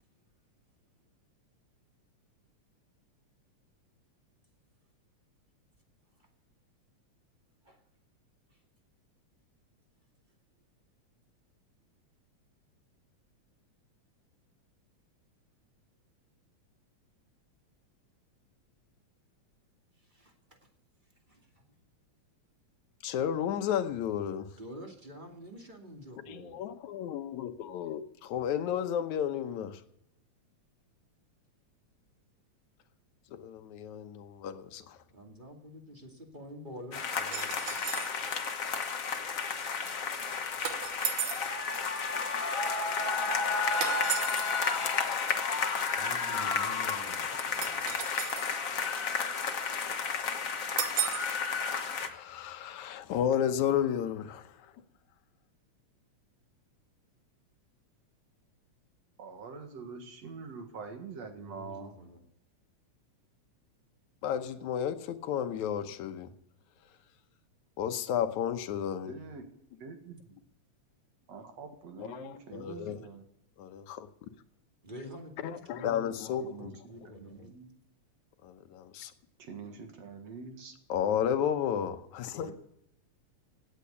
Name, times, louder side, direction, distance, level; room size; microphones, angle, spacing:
voice 1, 20.0-20.3 21.3-21.8 24.6-26.6 35.1-37.8 45.9-48.0 61.4-62.2 74.8-77.5 82.4-82.5, equal, 20° right, 2.1 m, -48 dB
voice 2, 23.0-24.5 26.3-29.8 33.3-35.0 52.0-54.7 64.2-66.3 67.8-69.1 72.0-73.0 73.6-74.1 75.4-76.7 78.4-79.1 80.9-82.5, left 9 dB, 85° left, 2.3 m, -32 dB
sound 1, 36.9-52.1, left 5 dB, 60° left, 0.8 m, -32 dB
sound 2, 37.3-38.1 40.7-41.5 43.8-44.5 47.6-48.6 50.8-51.3, right 10 dB, 85° right, 2.7 m, -34 dB
voice 3, 59.2-62.0 69.0-69.5 69.8-70.3 71.3-73.2 76.4-76.7 77.0-77.7 79.4-80.7, right 5 dB, 65° right, 2.9 m, -45 dB
17.0 x 9.1 x 6.9 m
omnidirectional pair, 3.3 m